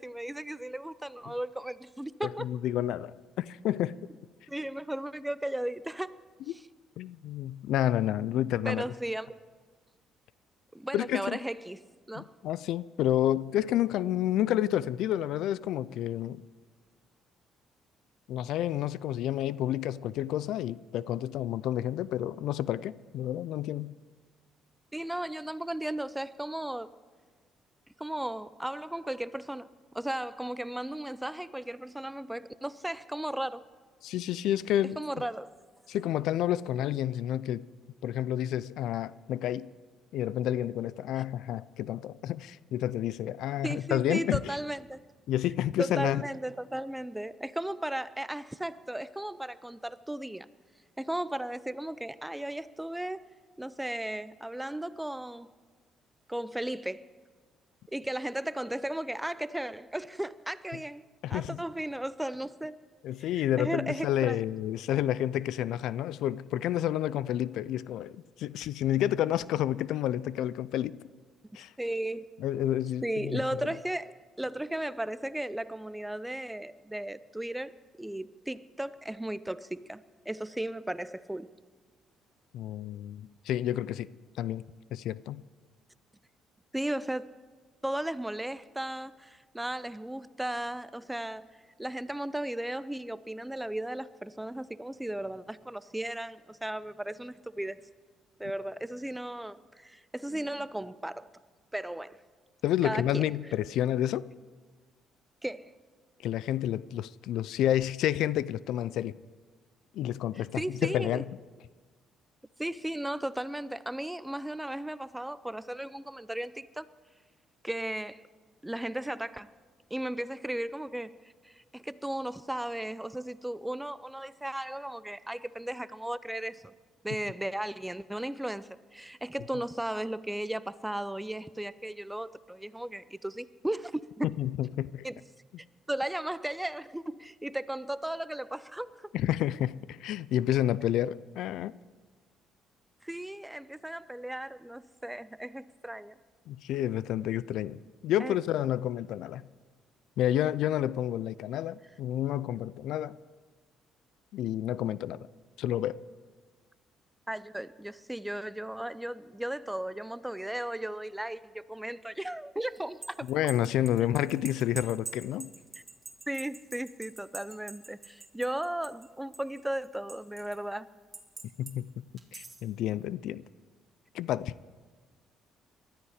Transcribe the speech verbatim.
Si me dice que sí le gusta, no hago el comentario. No digo nada. Sí, mejor me quedo calladita. No, no, no, Twitter no. Pero me... sí, bueno, que, que ahora es X, ¿no? Ah, sí, pero es que nunca, nunca le he visto el sentido, la verdad es como que... No sé, no sé cómo se llama ahí, publicas cualquier cosa y te contesta un montón de gente, pero no sé para qué, de verdad, no entiendo. Sí, no, yo tampoco entiendo, o sea, es como, es como, hablo con cualquier persona, o sea, como que mando un mensaje y cualquier persona me puede, no sé, es como raro. Sí, sí, sí, es que... Es como raro. Sí, como tal no hablas con alguien, sino que, por ejemplo, dices, ah, me caí, y de repente alguien te contesta, ah, ajá, qué tonto, y ahorita te dice, ah, sí, ¿estás sí, bien? Sí, totalmente. Y así empiezan Totalmente, a... totalmente. Es como para, eh, exacto, es como para contar tu día. Es como para decir como que, ay, hoy estuve, no sé, hablando con, con Felipe. Y que la gente te conteste como que, ah, qué chévere. O sea, ah, qué bien. Ah, todo fino. O sea, no sé. Sí, y de repente es, es sale, sale la gente que se enoja, ¿no? Es porque, ¿por qué andas hablando con Felipe? Y es como, si, si, si ni siquiera te conozco, ¿por qué te molesta que hable con Felipe? Sí. Sí, sí. Lo otro es que... Lo otro es que me parece que la comunidad de, de Twitter y TikTok es muy tóxica. Eso sí me parece full. Mm, sí, yo creo que sí, también, es cierto. Sí, o sea, todo les molesta, nada les gusta, o sea, la gente monta videos y opinan de la vida de las personas así como si de verdad las conocieran, o sea, me parece una estupidez, de verdad. Eso sí no, eso sí no lo comparto, pero bueno. ¿Sabes lo que más quien. me impresiona de eso? ¿Qué? Que la gente, los, los, sí, hay, sí hay gente que los toma en serio y les contesta, sí, y se sí. pelean. Sí, sí, no, totalmente. A mí más de una vez me ha pasado por hacer algún comentario en TikTok que la gente se ataca y me empieza a escribir como que es que tú no sabes, o sea, si tú, uno, uno dice algo como que, ay, qué pendeja, ¿cómo va a creer eso? De, de alguien, de una influencer, es que tú no sabes lo que ella ha pasado y esto y aquello y lo otro, y es como que, ¿y tú sí? Y tú la llamaste ayer y te contó todo lo que le pasó. Y empiezan a pelear. Sí, empiezan a pelear, no sé, es extraño. Sí, es bastante extraño. Yo por eso no comento nada. Mira, yo, yo no le pongo like a nada, no comparto nada y no comento nada, solo veo. Ah, yo, yo sí, yo, yo, yo, yo de todo, yo monto videos, yo doy like, yo comento, yo, yo comparto. Bueno, haciendo de marketing sería raro que no. Sí, sí, sí, totalmente. Yo un poquito de todo, de verdad. Entiendo, entiendo. Qué padre.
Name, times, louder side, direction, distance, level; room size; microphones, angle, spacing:
voice 1, 0.0-2.5 4.5-6.2 8.6-9.3 10.7-11.8 12.1-12.3 24.9-26.9 28.0-29.7 29.9-33.6 35.0-35.6 41.2-41.3 43.6-45.0 45.8-50.5 51.0-55.5 56.3-57.1 57.9-61.0 61.3-62.8 63.2-64.4 71.8-72.3 73.0-81.5 86.7-87.3 87.8-91.5 91.8-97.9 98.4-101.3 101.7-102.2 102.8-103.2 105.4-105.7 110.3-111.2 112.6-116.9 117.6-118.3 118.6-119.5 119.9-126.7 127.0-134.3 135.0-135.2 135.9-139.1 143.0-146.2 148.2-148.4 157.3-163.3 166.3-170.9, right 1 dB, 5° right, 0.6 m, -36 dB
voice 2, 2.4-3.9 7.0-8.8 10.9-11.4 12.1-16.4 18.3-23.9 34.0-35.0 35.9-37.6 38.0-39.7 40.1-44.4 45.3-46.2 61.2-61.6 63.0-71.0 71.5-71.7 72.4-73.4 82.5-84.1 84.4-84.6 84.9-85.4 102.6-104.3 106.2-109.1 109.9-111.2 134.2-135.1 139.1-141.7 146.5-149.5 150.2-153.2 154.3-155.3 155.6-156.0 163.3-165.5 171.6-172.0 172.3-173.4 174.1-174.5, left 12 dB, 75° left, 0.4 m, -30 dB
sound 1, 162.8-169.1 169.3-170.5 171.1-171.7 172.2-172.7, right 4 dB, 25° right, 2.1 m, -44 dB
19.5 x 13.0 x 4.9 m
cardioid pair, 85°, 0 cm